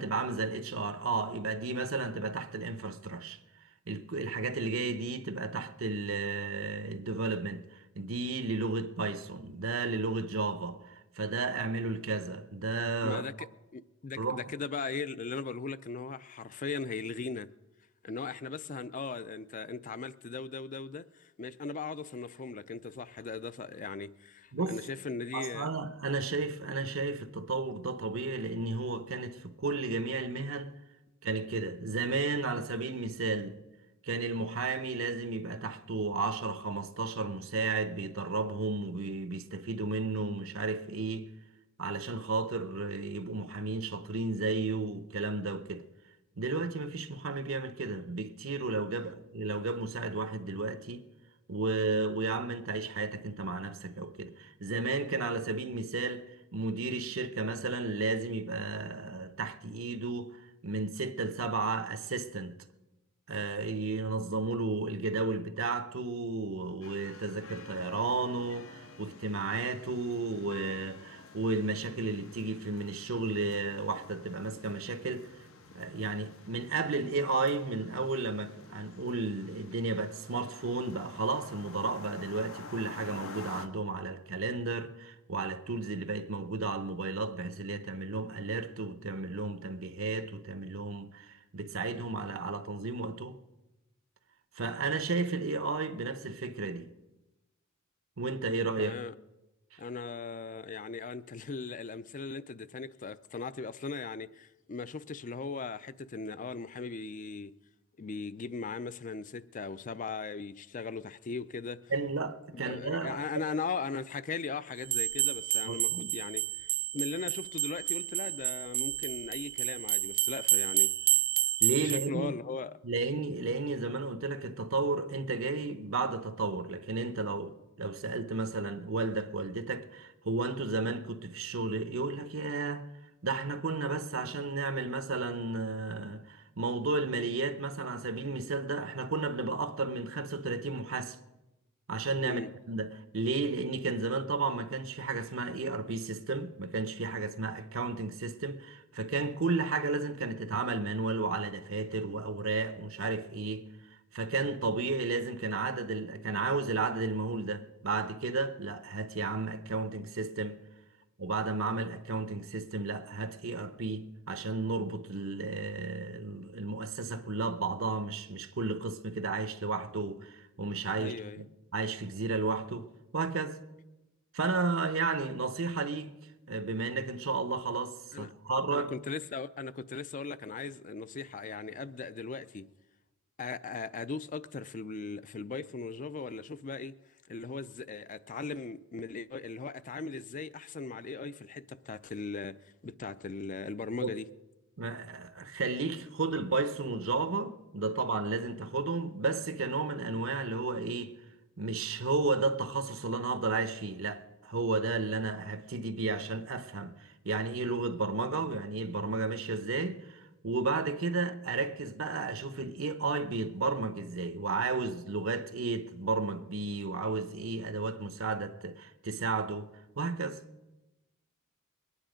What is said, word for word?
تبقى عامل زي الاتش ار، اه يبقى دي مثلا تبقى تحت الانفراستراكشر، الحاجات اللي جايه دي تبقى تحت الديفلوبمنت، دي للغه بايثون، ده للغه جافا، فده اعمله لكذا، ده ما ده ك... ده ده كده بقى ايه اللي انا بقوله لك، ان هو حرفيا هيلغينا، ان هو احنا بس هن اه انت انت عملت ده وده وده وده ماشي، انا بقى اقعد اصنفهم لك انت صح ده ده صح. يعني انا بص شايف ان دي اصل انا انا شايف انا شايف التطور ده طبيعي، لان هو كانت في كل جميع المهن كانت كده زمان. على سبيل المثال كان المحامي لازم يبقى تحته عشرة خمستاشر مساعد بيدربهم وبيستفيدوا منه ومش عارف ايه، علشان خاطر يبقوا محامين شاطرين زيه والكلام ده وكده. دلوقتي مفيش محامي بيعمل كده بكتير، ولو جاب لو جاب مساعد واحد دلوقتي و... ويا عم انت عيش حياتك انت مع نفسك او كده. زمان كان على سبيل المثال مدير الشركة مثلا لازم يبقى تحت ايده من ستة لسبعة اسيستنت ينظموا له الجداول بتاعته وتذاكر طيرانه واجتماعاته و... والمشاكل اللي بتيجي في من الشغل، واحدة تبقى ماسكة مشاكل. يعني من قبل الاي اي، من اول لما هنقول الدنيا بقت سمارت فون، بقى خلاص المدراء بقى دلوقتي كل حاجه موجوده عندهم على الكالندر وعلى التولز اللي بقت موجوده على الموبايلات، بحيث اللي هي تعمل لهم اليرت وتعمل لهم تنبيهات وتعمل لهم بتساعدهم على على تنظيم وقتهم. فانا شايف الاي اي بنفس الفكره دي. وانت ايه رايك؟ آه، انا يعني انت ال- الامثله اللي انت اديتهاني اقت- اقتنعت بيه اصلا. يعني ما شفتش اللي هو حته ان اه المحامي بي بيجيب معاه مثلا ستة او سبعة يشتغلوا تحتيه وكده. كان لا ب- كان ده. يعني انا انا اه انا اتحكى لي اه حاجات زي كده، بس انا ما كنت يعني من اللي انا شفته دلوقتي قلت لا ده ممكن اي كلام عادي، بس لا فيعني ليه؟ شكله اه اللي لأن هو لأني لأني زي ما أنا قلت لك التطور أنت جاي بعد تطور. لكن أنت لو لو سألت مثلا والدك والدتك هو أنتوا زمان كنت في الشغل، يقول لك يا ده احنا كنا بس عشان نعمل مثلا آه، موضوع الماليات مثلا على سبيل المثال، ده احنا كنا بنبقى أكتر من خمسة وثلاثين محاسب عشان نعمل امم الكلام ده. ليه؟ لان كان زمان طبعا ما كانش في حاجه اسمها اي ار بي سيستم، ما كانش في حاجه اسمها اكاونتنج سيستم، فكان كل حاجه لازم كانت تتعمل مانوال وعلى دفاتر واوراق ومش عارف ايه. فكان طبيعي لازم كان عدد ال... كان عاوز العدد المهول ده. بعد كده لا، هات يا عم اكاونتنج سيستم، وبعد ما عمل اكاونتنج سيستم لا هات اي ار بي عشان نربط ال- المؤسسه كلها ببعضها، مش مش كل قسم كده عايش لوحده ومش عايش ايوه ايوه عايش في جزيره لوحده وهكذا. فانا يعني نصيحه ليك، بما انك ان شاء الله خلاص انا انا هتتخرج. كنت لسه أقول- انا كنت لسه اقول لك انا عايز نصيحة، يعني ابدأ دلوقتي أ- أ- ادوس اكتر في ال في البايثون والجافا، ولا اشوف بقى ايه اللي هو إز- اتعلم من الاي اي، اللي هو اتعامل ازاي احسن مع الاي اي في الحتة بتاعت ال بتاعت ال- البرمجة دي. ما خليك خد البايثون والجافا، ده طبعا لازم تاخدهم، بس كنوع من انواع اللي هو ايه، مش هو ده التخصص اللي انا هفضل عايش فيه، لا هو ده اللي انا هبتدي بيه عشان افهم يعني ايه لغة برمجة ويعني ايه البرمجة ماشية ازاي. وبعد كده اركز بقى اشوف الاي اي بيتبرمج ازاي، وعاوز لغات ايه تتبرمج بيه، وعاوز ايه ادوات مساعدة ت- تساعده وهكذا.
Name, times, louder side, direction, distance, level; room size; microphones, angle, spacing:
voice 1, 0.0-3.4 3.9-13.3 14.2-14.4 24.5-24.8 25.3-30.7 31.2-33.6 34.0-41.3 41.8-45.9 46.4-51.0 51.5-60.3 60.6-62.6 63.3-75.3 75.7-93.4 94.6-96.9 98.2-98.9 99.7-99.8 111.9-113.2 115.6-116.1 121.6-122.3 122.8-132.9 133.2-141.2 141.9-142.4 142.7-153.7 154.1-160.6 161.2-171.4 171.7-172.9 173.1-173.6 174.3-176.1 176.5-178.9 194.0-194.1 194.8-201.1 201.6-219.7 220.0-220.4, right 3 dB, 75° right, 0.8 m, -33 dB
voice 2, 13.0-13.5 13.7-17.5 18.0-25.7 98.8-99.1 99.8-107.6 108.0-111.9 112.5-116.7 116.9-120.9 121.7-122.8 142.2-142.5 170.9-171.4 178.1-178.3 178.7-182.7 183.4-186.9 187.3-194.3, left 4 dB, 40° left, 0.4 m, -39 dB
sound 1, 66.8-83.7, left 3 dB, 80° left, 1.2 m, -50 dB
sound 2, 114.9-122.1, right 15 dB, 45° right, 0.5 m, -30 dB
22.0 x 10.0 x 5.1 m
head